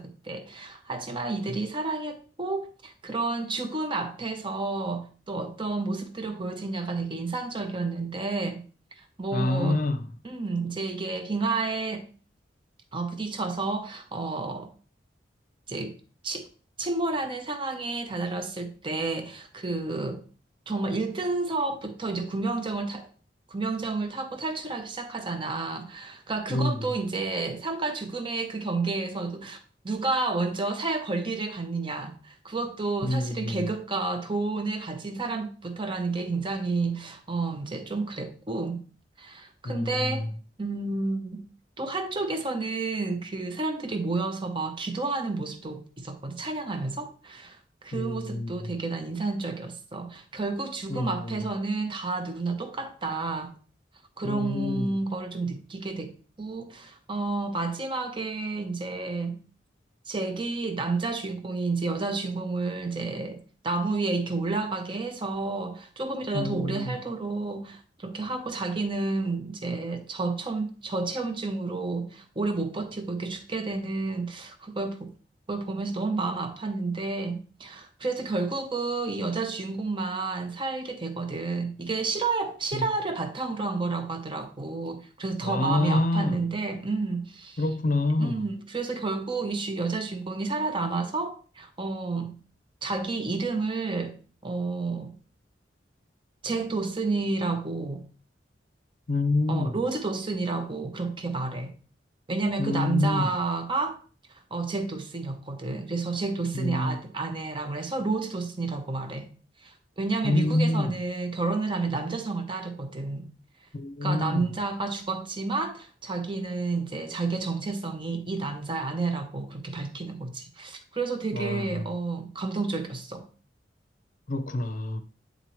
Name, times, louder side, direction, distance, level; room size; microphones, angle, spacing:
voice 1, 0.0-8.6 9.0-9.8 10.2-12.1 12.9-14.7 15.7-15.9 16.2-16.5 16.8-20.2 20.7-23.1 23.5-29.6 29.8-38.8 39.2-40.3 40.6-41.4 41.8-53.5 54.2-56.1 56.4-59.4 60.1-63.4 63.6-75.1 75.5-87.6 88.2-92.3 92.8-94.1 94.4-95.1 96.4-98.0 99.5-101.7 102.3-104.0 104.5-109.3 109.6-113.2 114.0-123.2, right 3 dB, 30° right, 0.7 m, -30 dB
voice 2, 9.3-10.0 26.5-26.9 33.0-33.6 39.6-40.2 47.9-48.5 50.9-51.4 54.2-54.9 66.3-66.9 82.7-82.8 85.4-86.4 87.6-88.4 99.1-99.8 102.6-103.3 106.5-107.0 110.2-110.9 113.7-114.5 121.3-121.7 124.3-125.0, left 2 dB, 50° left, 0.6 m, -27 dB
8.9 x 4.0 x 3.0 m
head